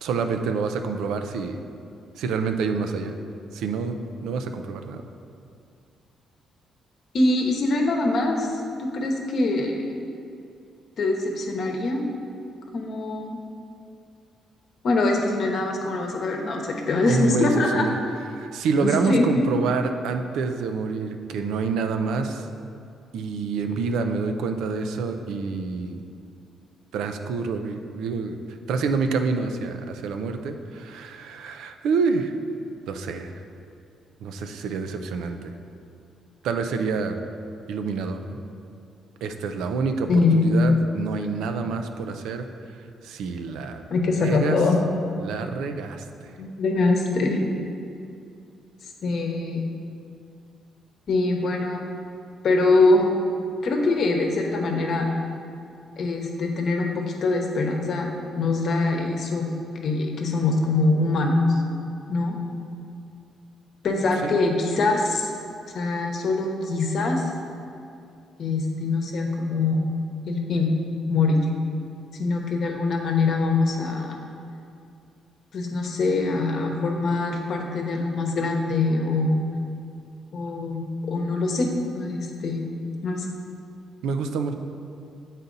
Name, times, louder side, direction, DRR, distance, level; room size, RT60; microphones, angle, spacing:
voice 1, 0.0-1.6 2.2-3.1 3.5-5.0 17.1-18.0 18.3-22.5 23.1-26.0 26.9-28.4 28.7-32.3 32.9-33.3 34.2-35.5 36.4-37.2 37.7-38.4 39.2-42.5 43.0-43.8 44.2-44.6 45.2-46.3 64.2-64.4 84.0-84.5, right 4 dB, 85° right, 6 dB, 0.4 m, -27 dB
voice 2, 7.1-9.8 11.0-12.0 12.7-13.4 14.8-17.9 18.8-19.4 40.1-40.4 43.9-44.8 46.4-47.4 49.0-49.6 51.1-51.8 52.4-53.1 53.6-55.1 56.0-59.5 59.8-61.6 62.1-62.4 63.8-65.3 65.7-67.3 68.4-69.8 70.3-70.7 71.1-71.4 72.2-74.2 75.5-79.4 80.3-81.7 81.9-82.6 83.0-83.3, left 3 dB, 60° left, 2 dB, 0.9 m, -23 dB
8.1 x 4.1 x 3.9 m, 2.4 s
cardioid pair, 90°, 0 cm